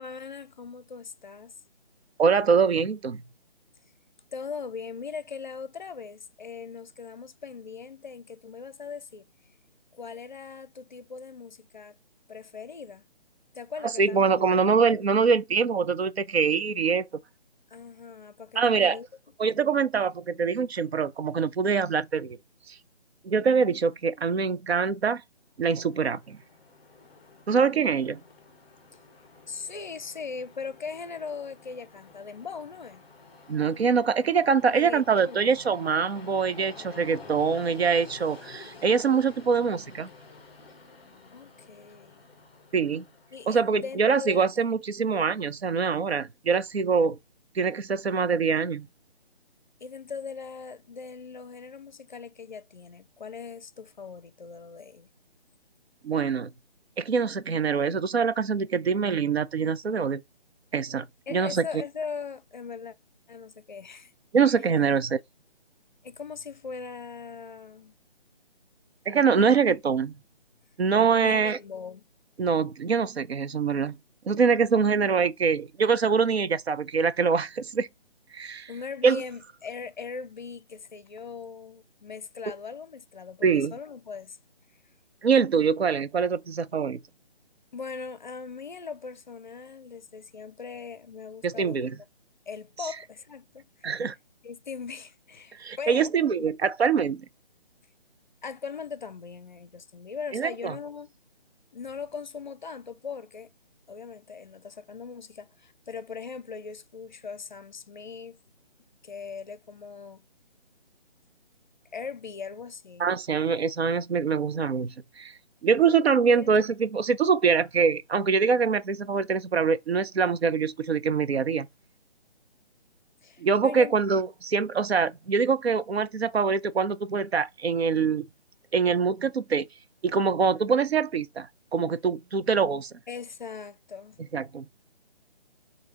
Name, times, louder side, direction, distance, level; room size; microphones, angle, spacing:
voice 1, 0.0-1.5 4.3-9.3 9.9-12.0 12.3-13.0 13.5-15.1 17.7-19.1 29.5-33.0 34.7-35.6 41.3-42.2 43.3-44.5 49.8-55.1 61.3-62.9 63.3-64.1 66.0-67.9 69.2-69.5 70.0-70.1 71.1-72.0 78.7-84.4 87.7-92.0 92.5-94.0 94.4-96.1 96.4-96.6 98.4-101.1 101.7-103.5 103.9-108.4 109.0-110.3 111.9-113.2 116.3-116.5 123.2-124.0 133.1-134.2, left 5 dB, 50° left, 0.5 m, -40 dB
voice 2, 2.2-3.2 13.8-17.1 18.6-19.0 19.4-22.4 22.7-22.8 23.2-25.2 25.6-26.4 27.5-28.2 33.5-40.1 42.7-43.0 43.5-47.2 47.5-48.9 56.0-56.5 57.0-60.2 60.7-61.7 64.3-65.2 69.1-70.2 70.8-71.6 72.4-74.0 74.2-77.9 78.3-78.7 79.0-79.2 83.4-83.7 85.2-87.0 91.4-92.0 92.8-92.9 93.8-94.1 95.6-97.3 100.3-100.7 113.0-115.3 115.6-121.7 123.4-128.2 128.7-129.7 130.0-132.9 134.3-134.7, right 5 dB, 85° right, 0.7 m, -24 dB
Train, 25.6-44.2, left 4 dB, 10° left, 0.7 m, -50 dB
6.1 x 2.8 x 2.9 m
hypercardioid pair, 165°, 31 cm